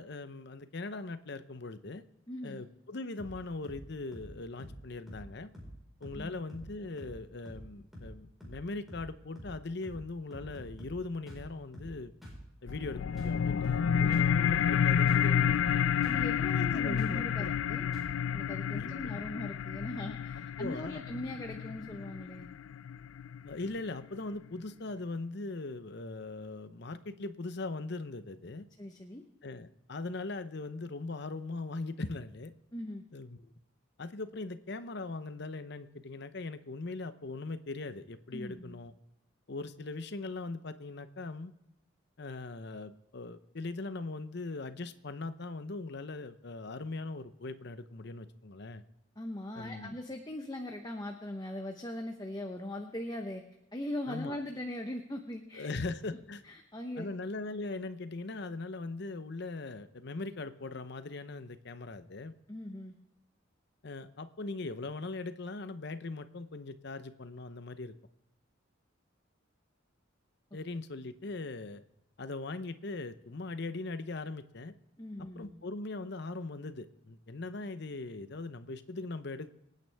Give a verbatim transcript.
அம் அந்த கனடா நாட்ல இருக்கும் பொழுது, அ ம். புதுவிதமான ஒரு இது லான்ச் பண்ணியிருந்தாங்க. உங்களால ம். வந்து அம் அம் மெமரி கார்டு போட்டு அதிலேயே வந்து உங்களால இருவது மணி நேரம் வந்து வீடியோ எடுக்க முடியும் அப்படின்னு. வேற எங்கேயுமே கிடைக்காதுன்னு சொல்லியிருந்தாங்க. அது எவ்வளோவாங்க அந்த அது மெமரி கார்டு வந்து? எனக்கு அது தெரிஞ்சுக்கணும்னு ஆர்வமா இருக்கு. ஏன்னா, அந்த அப்போ ஊர்ல கம்மியா கிடைக்கும்னு சொல்லுவாங்களே! அ இல்ல, இல்ல. அப்பதான் வந்து புதுசா அது வந்து அ மார்க்கெட்லயே புதுசா வந்திருந்தது அது. சரி, சரி. அ அதனால அது வந்து ரொம்ப ஆர்வமா வாங்கிட்டேன் நானு. ம்ஹ்ம். ம். அதுக்கப்புறம் இந்த கேமரா வாங்குனதால என்னன்னு கேட்டீங்கன்னாக்கா, எனக்கு உண்மையிலேயே அப்போ ஒண்ணுமே தெரியாது. எப்படி ம். எடுக்கணும்? ஒரு சில விஷயங்கள்லாம் வந்து பார்த்தீங்கன்னாக்கா, அ அ சில இதெல்லாம் நம்ம வந்து அட்ஜஸ்ட் பண்ணா தான் வந்து உங்களால அ அருமையான ஒரு புகைப்படம் எடுக்க முடியும்னு வச்சுக்கோங்களேன். ஆமா. ம். அந்த செட்டிங்ஸ்லாம் கரெக்ட்டா மாத்தணுமே! அத வச்சா தானே சரியா வரும். அது தெரியாதே! ஐயய்யோ! அத ஆமா. மறந்துட்டேனே! அப்டின்ற மாரி ஆனா ஆகிரும். நல்ல வேளையா என்னன்னு கேட்டீங்கன்னா, அதனால வந்து உள்ள மெமரி கார்டு போடுற மாதிரியான இந்த கேமரா அது. ம்ஹ்ம். அ அப்போ நீங்க எவ்வளோ வேணாலும் எடுக்கலாம். ஆனா பேட்டரி மட்டும் கொஞ்சம் சார்ஜ் பண்ணணும் அந்த மாரி இருக்கும். ஓகே. சரின்னு சொல்லிட்டு, அத வாங்கிட்டு சும்மா அடி அடின்னு அடிக்க ஆரம்பிச்சேன். அப்புறம் ம்ஹ்ம். பொறுமையா வந்து ஆர்வம் வந்தது. ம் என்னதான் இது ஏதாவது நம்ப இஷ்டத்துக்கு நம்ப எடுக்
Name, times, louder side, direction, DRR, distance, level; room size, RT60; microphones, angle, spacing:
voice 1, 0.0-2.0 2.4-5.5 6.0-12.1 12.6-15.9 16.5-17.5 18.8-18.9 20.6-21.0 23.4-28.6 29.4-32.5 33.1-33.5 34.0-38.9 39.5-41.5 42.2-48.8 49.5-50.0 54.1-54.4 55.5-56.4 57.0-62.3 63.8-67.9 70.5-71.8 72.2-74.7 75.2-79.5, left 3 dB, 55° left, 11 dB, 0.8 m, -40 dB
voice 2, 2.3-2.6 6.1-6.4 16.0-17.9 18.3-22.5 28.8-29.2 32.7-33.0 38.3-38.7 49.2-53.4 53.7-55.7 56.4-57.1 62.5-62.9 70.5-70.6 75.0-75.6, left 1 dB, 20° left, 4 dB, 0.9 m, -40 dB
sound 1, 3.2-3.4 3.6-3.9 4.1-4.3 4.6-4.8 5.1-5.3 5.5-5.8 6.0-6.2 6.5-6.7 7.0-7.2 7.5-7.7 7.9-8.1 8.4-8.6 8.9-9.1 9.4-9.6 9.8-10.0 10.3-11.0 11.3-11.5 11.7-12.0 12.2-12.4 12.7-12.9 13.2-13.4 13.6-13.9 14.1-14.3 14.6-14.8 15.1-15.3 15.5-15.8 16.0-16.2 16.5-16.7 17.0-17.2 17.4-17.7 17.9-18.1, equal, ahead, 4.6 m, -47 dB
sound 2, 12.7-23.7, left 8 dB, 90° left, 0.3 m, -30 dB
25.5 x 9.3 x 3.5 m, 0.90 s
head